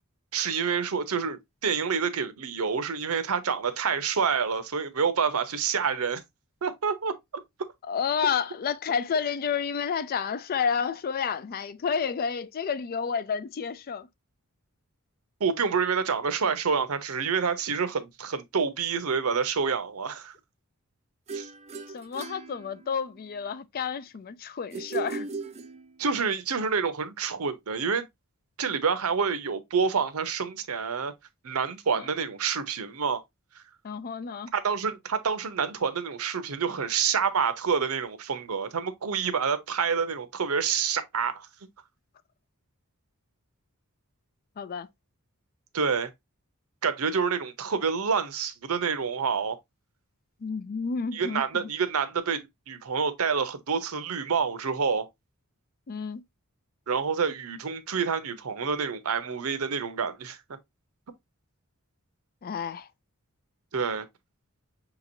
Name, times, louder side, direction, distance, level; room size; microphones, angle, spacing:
voice 1, 0.3-6.2 6.6-7.1 15.4-20.3 21.3-21.5 26.0-28.1 28.6-31.1 31.4-33.2 34.5-41.5 45.7-46.1 46.8-49.6 51.1-55.1 56.9-60.4 63.7-64.0, right 6 dB, 75° right, 0.7 m, -28 dB
voice 2, 7.9-14.1 21.9-25.3 31.9-32.0 33.8-34.5 44.6-44.9 50.4-51.7 55.9-56.2 62.4-62.9, left 6 dB, 45° left, 0.4 m, -30 dB
Ukulele short theme, 21.3-23.2 24.7-26.2, right 4 dB, 30° right, 0.5 m, -37 dB
5.7 x 3.0 x 2.6 m
head